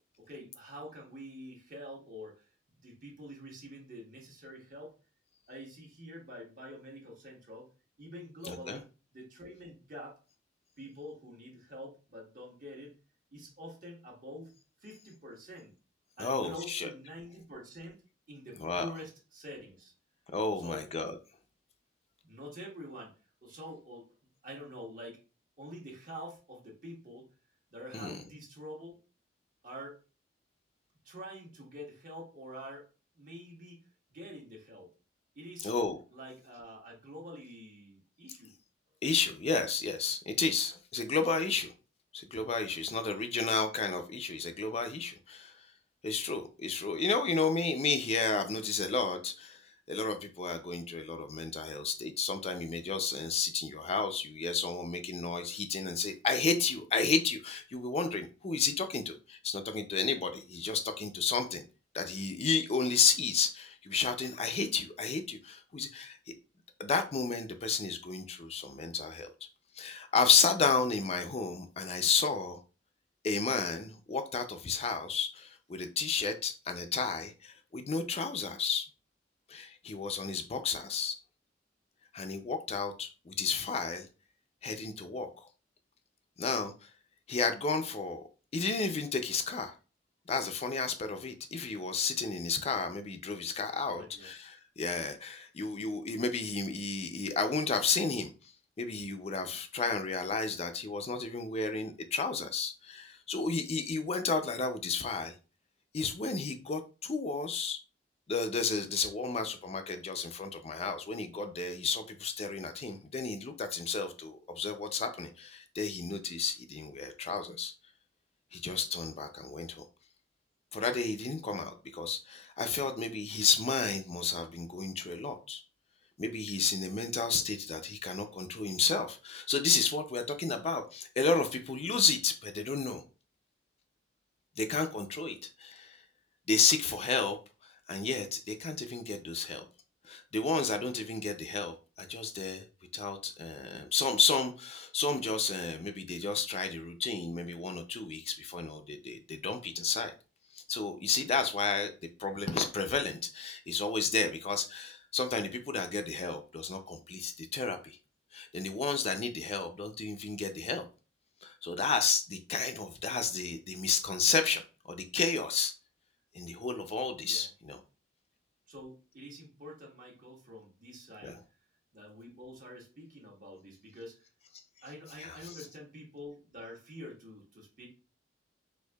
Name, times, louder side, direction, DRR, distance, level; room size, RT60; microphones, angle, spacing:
voice 1, 0.2-2.5 2.8-5.0 5.5-7.7 8.0-8.9 9.1-10.2 10.8-13.0 13.3-14.5 14.8-15.7 16.2-18.0 18.3-19.9 20.6-20.8 22.2-23.1 23.4-24.2 24.4-25.2 25.6-27.3 27.7-29.0 29.6-30.0 31.0-32.9 33.2-34.9 35.3-35.7 36.1-38.5 93.9-94.3 127.4-127.6 167.3-167.4 168.7-171.4 171.9-174.3 174.8-177.9, equal, 50° right, -1 dB, 1.2 m, -47 dB
voice 2, 8.5-8.8 16.2-16.9 18.6-18.9 20.3-21.2 27.9-28.2 35.6-36.0 39.0-41.7 42.1-45.5 46.0-61.6 61.9-66.3 66.8-69.3 69.7-72.6 73.2-78.8 79.5-81.2 82.1-84.1 84.6-85.5 86.4-86.9 87.3-88.2 88.5-89.7 90.3-98.3 98.8-105.4 105.9-107.8 108.3-117.7 118.5-119.8 120.7-125.6 126.2-133.0 134.6-136.0 136.5-137.4 137.6-139.6 140.0-142.7 142.9-150.1 150.5-151.9 152.2-158.0 158.3-160.9 161.4-165.7 166.3-167.8 171.2-171.4 175.2-175.7, left 5 dB, 35° left, 8 dB, 0.4 m, -32 dB
4.4 x 2.6 x 2.3 m, 0.33 s
head